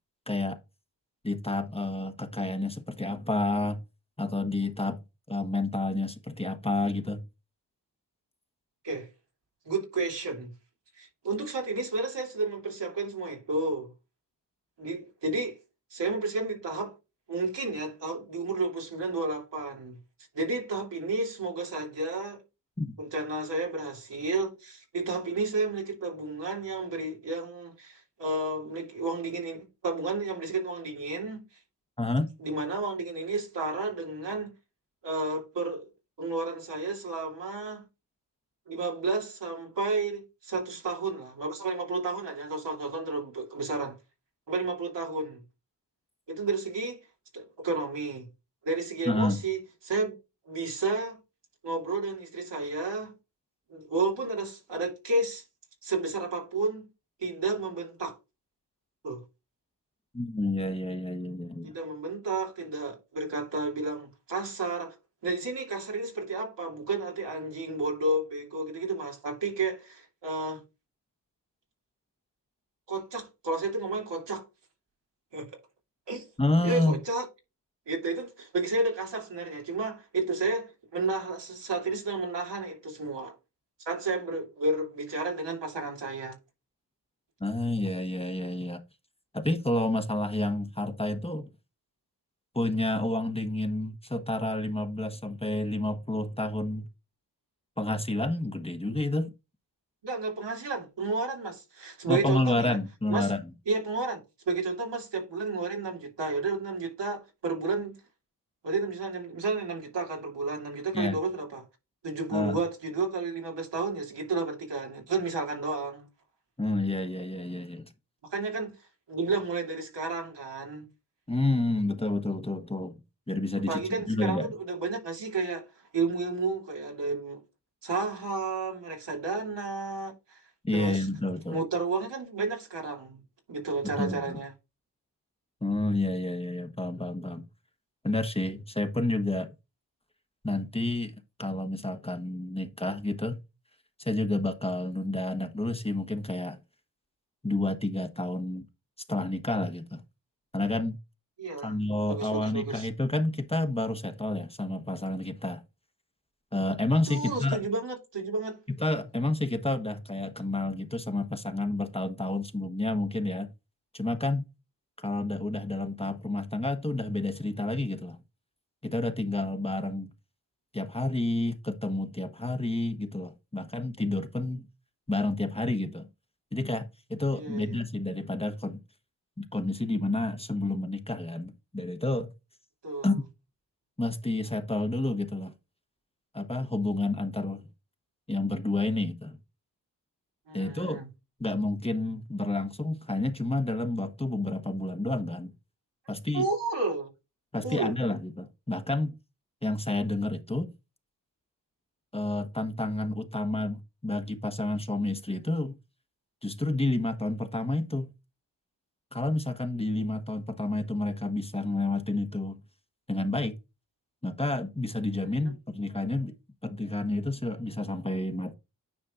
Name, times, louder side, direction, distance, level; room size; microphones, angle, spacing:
voice 1, 0.3-0.6 1.2-3.8 4.2-5.0 5.3-7.2 22.8-23.0 32.0-32.3 49.1-49.4 60.1-61.7 76.4-77.0 87.4-88.8 89.3-91.5 92.5-96.8 97.8-99.3 102.1-103.5 110.9-111.2 112.3-112.6 116.6-117.9 121.3-124.5 130.6-131.6 133.8-134.4 135.6-137.4 138.0-139.5 140.4-143.4 144.0-146.6 147.4-148.6 149.1-150.0 150.5-151.0 151.6-155.6 156.5-157.7 158.7-163.5 163.9-164.5 165.0-168.2 168.8-170.1 170.7-174.7 175.1-176.1 176.5-178.8 179.4-182.3 183.0-183.3 184.0-185.5 186.3-187.7 188.3-189.4 190.5-191.0 191.4-195.5 196.1-196.5 197.5-199.1 199.6-200.7 202.1-205.8 206.4-208.1 209.1-212.6 213.1-213.6 214.2-216.3 216.6-218.6, left 2 dB, 15° left, 1.2 m, -30 dB
voice 2, 9.7-10.5 11.0-13.9 14.8-15.6 15.9-16.9 17.3-20.0 20.3-22.4 23.0-31.4 32.4-34.5 35.0-35.9 36.2-37.8 38.7-43.9 44.5-45.4 46.3-47.0 47.3-48.3 48.6-50.1 50.5-51.2 51.6-53.1 53.7-55.4 55.8-56.9 57.2-58.2 59.0-59.2 61.6-65.0 65.2-70.6 72.9-74.4 75.3-75.6 76.1-76.3 76.6-77.3 77.9-83.4 83.8-86.4 100.0-102.8 103.1-103.3 103.7-108.0 108.6-111.6 112.0-116.1 118.3-118.7 119.1-120.9 123.7-125.7 125.9-127.4 127.8-130.4 130.7-131.1 131.5-133.2 133.5-134.5 151.4-151.7 152.1-152.9 157.1-158.6 177.3-177.8 182.8-183.1 190.5-191.1 196.3-197.1 197.6-197.9, right 3 dB, 85° right, 2.9 m, -31 dB
9.8 x 5.1 x 2.5 m
cardioid pair, 50°, 41 cm